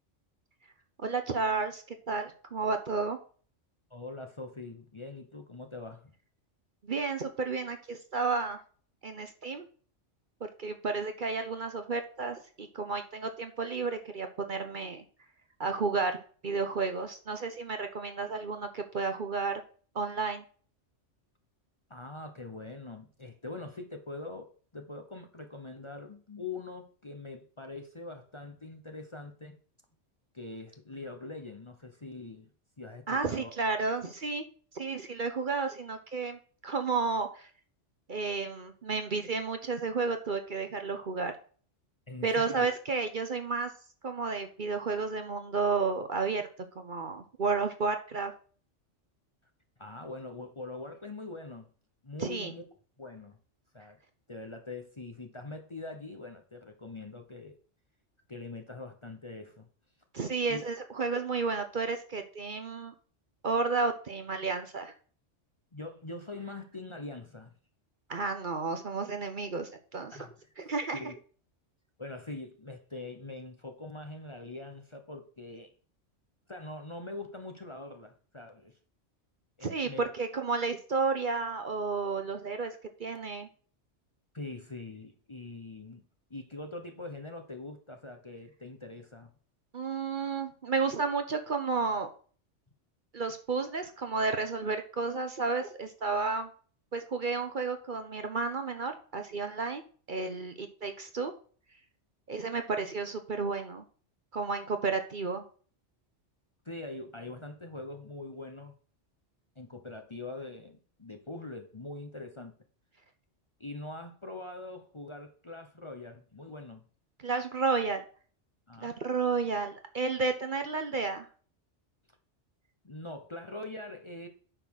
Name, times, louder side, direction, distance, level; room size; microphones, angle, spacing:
voice 1, 1.0-3.2 6.8-8.6 9.0-9.6 10.6-15.0 15.6-19.6 19.9-20.4 33.1-34.4 34.7-37.5 38.1-41.3 42.2-43.7 44.0-46.4 46.8-48.3 52.2-52.5 60.1-62.9 63.4-64.9 68.1-70.3 70.6-71.1 79.6-82.7 83.0-83.5 89.7-92.1 93.1-96.5 96.9-99.8 100.1-101.3 102.3-103.8 104.3-105.4 117.2-118.0 118.8-121.3, right 4 dB, 45° right, 0.9 m, -32 dB
voice 2, 3.9-6.1 21.9-29.6 30.3-32.5 32.8-33.5 42.1-42.7 49.8-51.7 52.0-52.6 53.0-53.4 53.7-54.0 54.3-57.6 58.3-59.7 60.5-60.6 65.7-67.6 70.1-70.3 70.9-71.2 72.0-75.7 76.5-78.8 79.6-80.1 84.3-86.0 86.3-89.3 106.6-108.7 109.6-112.5 113.6-116.8 118.7-118.9 122.8-124.3, left 2 dB, 25° left, 0.9 m, -43 dB
9.0 x 4.2 x 6.3 m
omnidirectional pair, 1.2 m